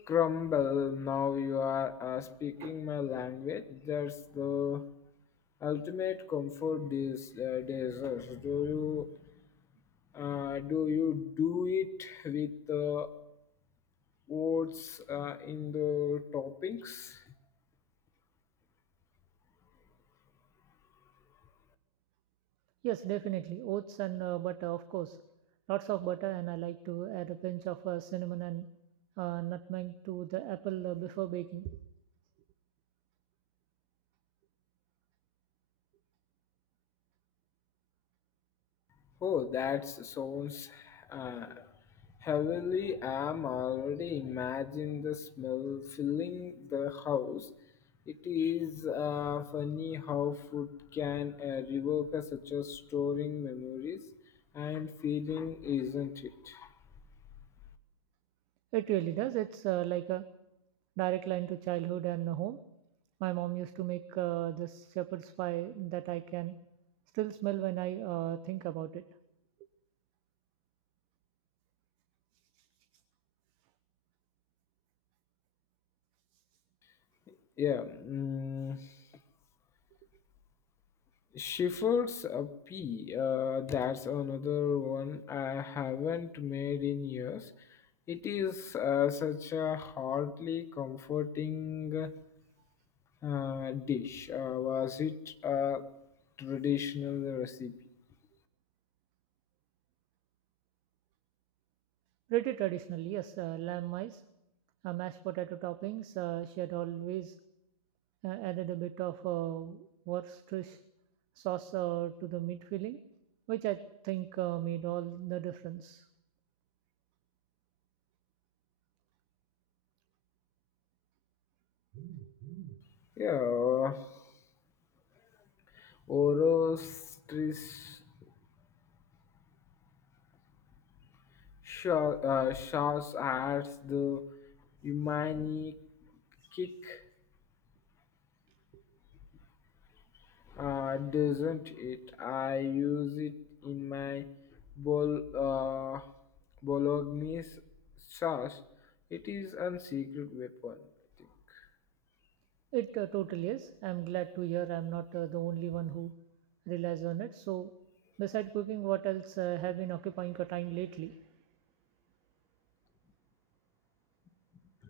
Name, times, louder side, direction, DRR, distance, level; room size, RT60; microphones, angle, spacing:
voice 1, 0.1-4.8 5.6-9.1 10.1-13.1 14.3-17.2 39.2-41.7 42.2-47.5 48.1-54.0 54.5-56.7 77.3-78.9 81.3-87.5 88.1-92.1 93.2-95.8 96.4-97.8 123.2-124.2 125.7-127.0 127.3-128.0 131.6-134.3 134.8-135.7 136.5-137.0 140.5-143.4 143.6-144.3 144.8-146.1 146.6-147.6 148.1-148.6 149.1-150.8 151.5-151.7, left 8 dB, 15° left, 12 dB, 1.3 m, -33 dB
voice 2, 22.8-25.2 25.7-28.7 29.2-31.8 58.7-60.2 61.0-62.6 63.2-66.5 67.1-69.0 102.3-104.2 104.8-107.3 108.2-110.8 111.4-113.0 113.5-116.0 121.9-122.8 152.7-156.1 156.7-157.7 158.2-161.2, right 15 dB, 25° right, 12 dB, 0.9 m, -35 dB
22.0 x 16.5 x 9.7 m, 0.83 s
figure-of-eight pair, 125°, 19 cm